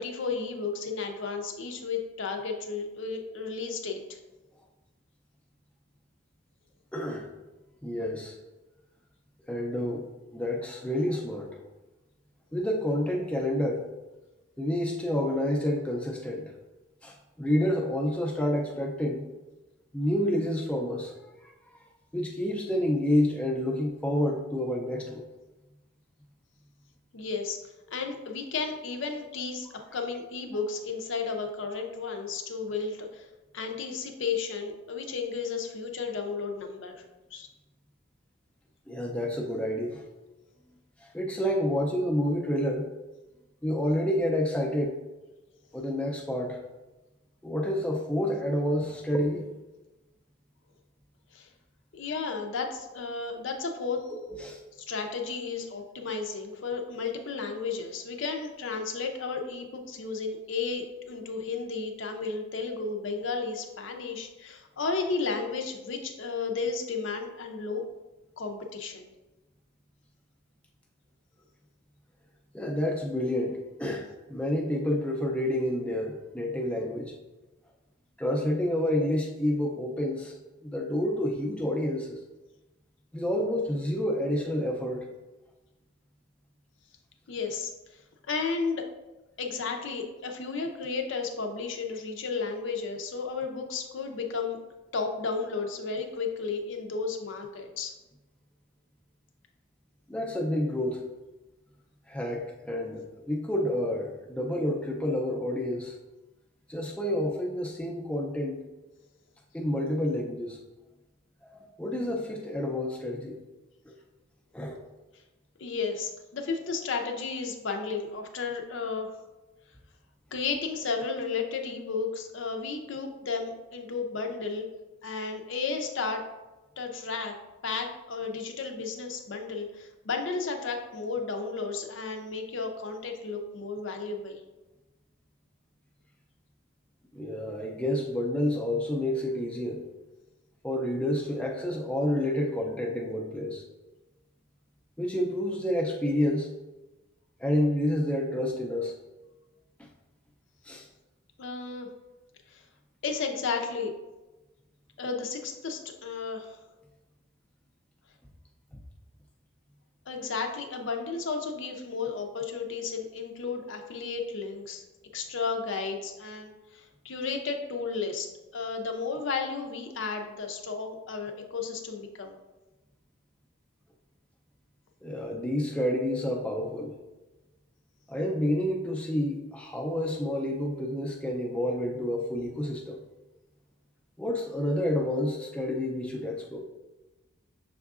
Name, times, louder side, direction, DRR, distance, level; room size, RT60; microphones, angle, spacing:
voice 1, 0.0-4.2 27.1-27.6 27.9-29.7 29.9-33.2 33.5-37.0 37.3-37.5 51.3-51.5 51.9-54.0 54.9-67.8 68.4-69.1 87.3-87.7 88.3-88.9 89.4-94.6 94.9-97.9 115.6-119.1 120.3-124.7 125.0-126.3 126.8-127.4 127.6-134.4 151.4-151.9 152.5-152.6 153.0-153.9 155.0-156.6 160.1-164.8 165.1-172.4, left 4 dB, 65° left, 4 dB, 0.5 m, -33 dB
voice 2, 6.9-7.3 7.8-8.4 9.5-10.1 10.3-11.6 12.5-13.9 14.6-16.5 17.0-19.3 19.9-21.1 22.1-25.2 38.9-40.0 41.0-42.9 43.6-45.0 45.7-46.6 47.4-49.5 54.3-54.6 72.5-77.1 78.2-80.3 80.6-82.2 83.1-85.1 100.1-101.1 102.1-106.0 106.7-108.6 109.5-110.6 111.4-113.4 113.9-114.0 114.5-114.8 137.1-139.9 140.6-143.6 145.0-146.5 147.4-148.9 150.7-150.9 175.0-176.9 178.1-183.0 184.2-186.6, left 1 dB, 5° left, 0 dB, 0.4 m, -29 dB
6.1 x 3.6 x 2.4 m, 1.1 s
head